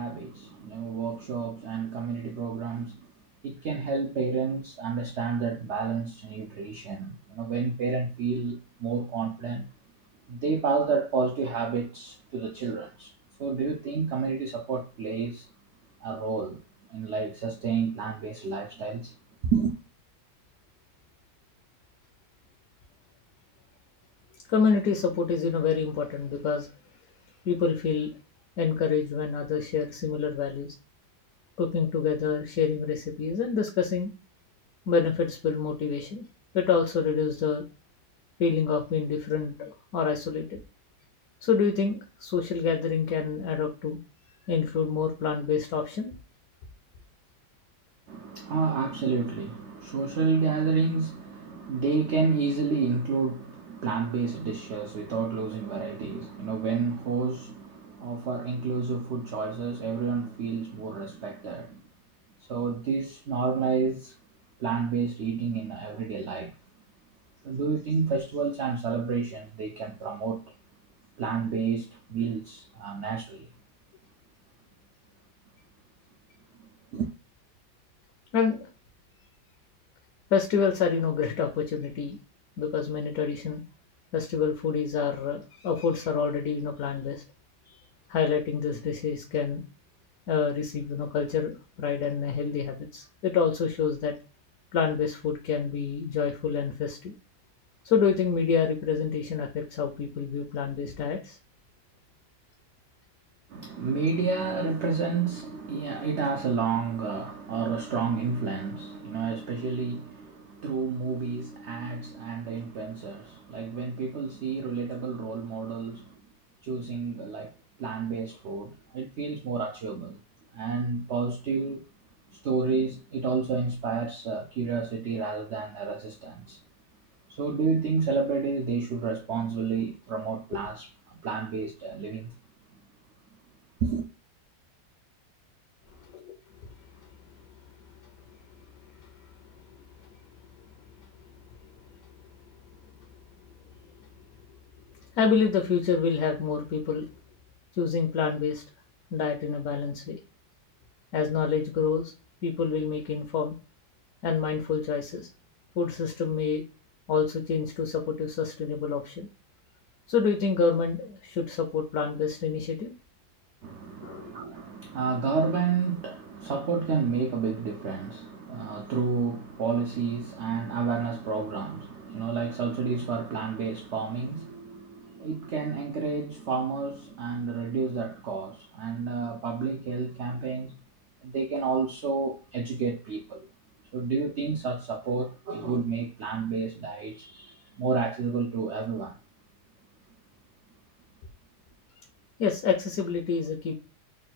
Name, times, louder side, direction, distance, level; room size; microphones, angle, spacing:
voice 1, 0.0-3.1 3.4-9.7 10.3-13.1 13.4-15.5 16.0-16.6 16.9-19.1 19.5-19.7 48.1-61.8 62.4-64.2 64.6-66.5 67.4-70.5 71.2-73.5 76.9-77.1 103.5-116.2 116.6-117.5 117.8-120.2 120.5-121.8 122.3-126.6 127.3-132.3 133.8-134.1 163.6-180.8 181.2-183.5 183.9-189.2, right 5 dB, 75° right, 0.6 m, -30 dB
voice 2, 24.5-26.7 27.4-28.1 28.6-30.7 31.6-34.1 34.9-36.2 36.5-37.6 38.4-40.6 41.4-44.0 44.5-46.1 78.3-78.7 79.2-79.3 80.3-82.2 82.6-83.6 84.1-87.2 87.7-89.6 90.3-94.1 94.7-97.1 97.8-101.4 130.5-130.6 136.1-136.4 145.2-147.1 147.8-148.6 149.1-150.2 151.1-152.1 152.4-153.6 154.2-155.3 155.8-156.6 157.1-159.3 160.1-162.9 164.0-164.3 192.4-193.7, left 6 dB, 65° left, 1.1 m, -27 dB
3.6 x 2.2 x 4.1 m
omnidirectional pair, 1.8 m